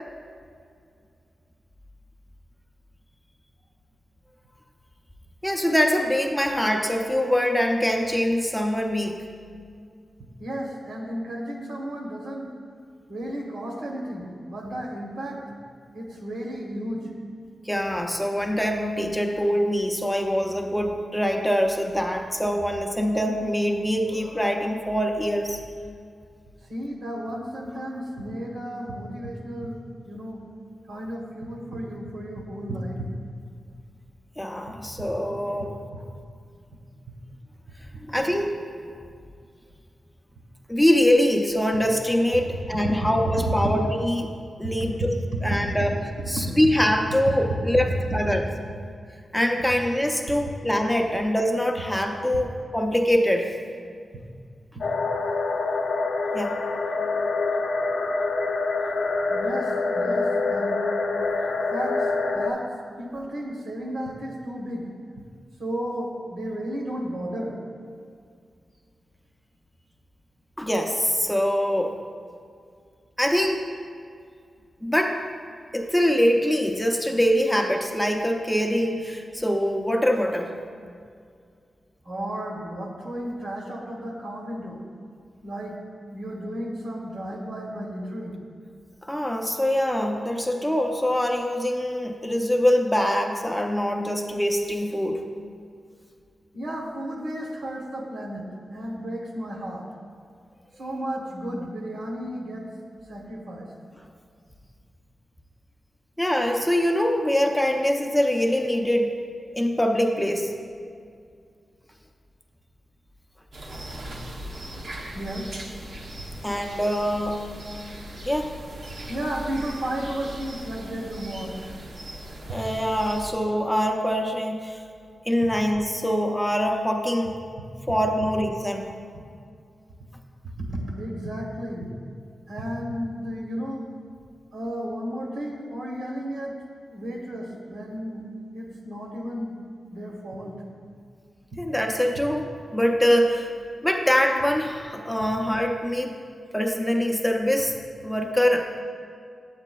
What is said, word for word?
Yeah, so that's a break my heart. So few word and can change summer week. Yes, and encouraging someone doesn't really cost anything, but the impact it's really huge. Yeah, so one time a teacher told me, so I was a good writer. So that's uh, one sentence made me keep writing for years. See, the one sentence made a motivational, you know, kind of fuel for you for your whole life. Yeah, so I think we really so underestimate and how much power we lead to, and uh, s- we have to lift others and kindness to planet and does not have to complicate it. Yeah. Yes, yes, and facts that's people think saving the earth is too big, so they really don't bother. Yes. So I think, but it's a lately just a daily habits like a carrying so water bottle. Or not throwing trash out of the car window, like you're doing some drive-by by littering. Ah, so yeah, that's a true. So are using reusable bags are not just wasting food. Yeah, food waste hurts the planet and breaks my heart. So much good biryani gets sacrificed. Yeah, so you know where kindness is really needed in public place. Yes. And uh, yeah, Yeah, people fight over shoes like they're tomorrow. yeah, so are pushing in lines, so are hawking for no reason. Exactly. And uh, you know, uh, one more thing, or yelling at waitress when it's not even their fault. Yeah, that's a true. But uh, but that one uh, hurt me personally. Service worker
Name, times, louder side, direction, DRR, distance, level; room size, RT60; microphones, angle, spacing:
voice 1, 5.4-9.2 17.7-25.6 34.4-35.7 38.0-38.6 40.7-44.3 44.6-45.9 46.3-48.4 49.3-53.5 56.3-56.6 70.6-71.9 73.2-73.6 74.8-75.2 75.7-80.5 89.0-95.2 106.2-109.2 109.5-110.5 116.4-117.5 118.3-118.5 122.5-124.8 125.3-127.4 127.9-128.8 141.6-143.5 143.8-146.1 146.5-147.7 148.0-148.8, equal, 5° left, 3 dB, 0.4 m, -24 dB
voice 2, 10.4-12.5 13.1-15.4 15.9-17.1 26.7-29.8 30.0-30.4 30.9-33.1 43.3-43.4 44.6-44.7 46.3-46.5 54.7-54.8 59.3-60.8 61.7-62.1 62.3-62.7 63.0-64.8 65.6-67.6 82.0-84.8 85.4-85.8 86.1-88.4 96.5-99.9 100.8-102.7 103.1-103.7 115.1-115.6 119.1-121.6 130.6-131.9 132.5-133.8 134.5-136.6 136.9-138.2 138.5-139.5 139.9-140.6 141.9-142.1, equal, 85° right, -1 dB, 1.2 m, -33 dB
sound 1, 54.8-62.5, left 3 dB, 85° left, 0.5 m, -25 dB
sound 2, 113.5-123.3, right 1 dB, 70° right, 0.8 m, -39 dB
9.0 x 8.0 x 2.3 m, 2.2 s
wide cardioid pair, 140°, 0 cm